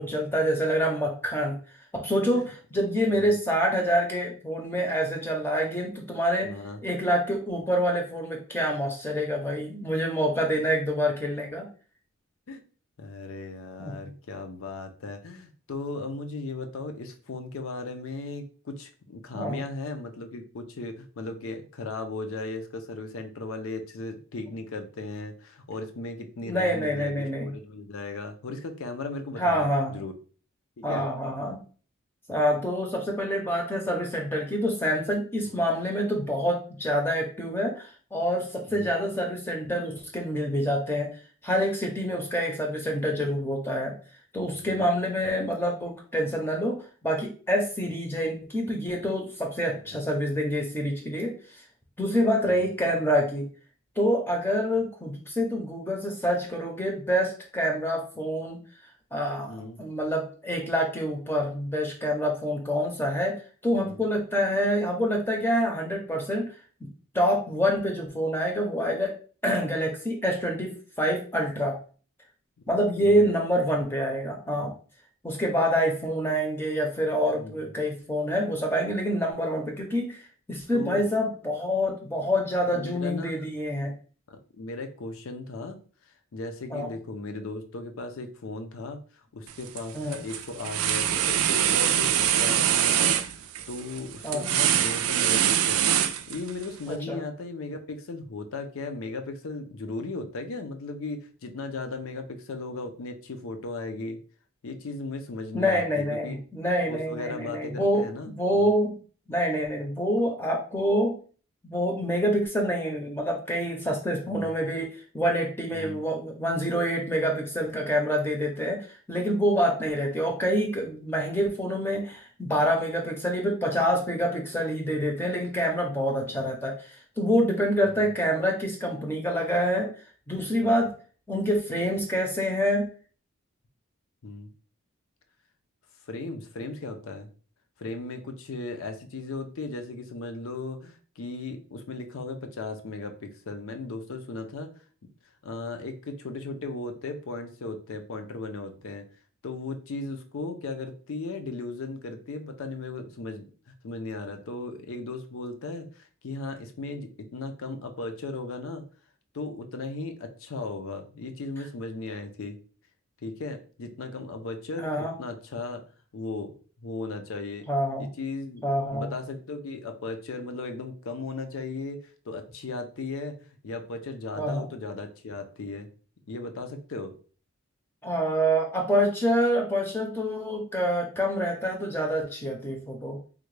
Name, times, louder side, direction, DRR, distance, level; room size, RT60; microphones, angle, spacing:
voice 1, 0.0-1.6 1.9-6.6 6.8-11.7 13.8-13.9 19.3-19.6 26.4-27.5 29.4-30.0 30.8-31.6 32.3-41.1 41.4-43.9 44.3-46.8 47.0-51.6 52.0-53.5 54.0-58.6 59.1-66.5 66.8-66.9 67.1-69.2 69.4-71.8 72.7-74.7 75.2-80.2 80.5-83.9 86.7-86.9 89.9-90.2 94.2-94.5 96.9-97.2 105.5-108.0 108.4-109.0 109.3-111.2 111.6-129.9 130.3-130.9 131.3-132.9 164.8-165.1 167.7-168.1 168.6-169.1 174.4-174.7 178.0-183.2, equal, 10° left, 2 dB, 0.5 m, -26 dB
voice 2, 6.4-6.8 12.5-12.6 13.0-30.1 30.8-31.0 35.4-35.6 38.7-38.9 44.4-44.8 49.9-50.0 52.4-52.6 59.5-59.8 63.9-64.0 73.0-73.3 77.3-77.8 80.7-81.1 82.7-83.5 84.3-85.8 86.3-93.2 93.7-104.2 104.6-106.4 106.9-108.7 114.3-114.5 115.7-116.0 126.3-126.5 130.6-130.7 134.2-134.5 136.1-137.3 137.8-144.7 145.4-149.1 149.4-153.5 153.8-158.8 159.3-162.6 163.2-165.8 166.1-166.5 166.8-167.7 168.0-168.6 168.9-173.4 173.6-175.9 176.3-177.1, left 3 dB, 75° left, 7 dB, 0.5 m, -36 dB
sound 1, 89.5-89.8 90.1-96.6, right 10 dB, 80° right, 0.3 m, -24 dB
3.5 x 2.2 x 3.1 m, 0.40 s
head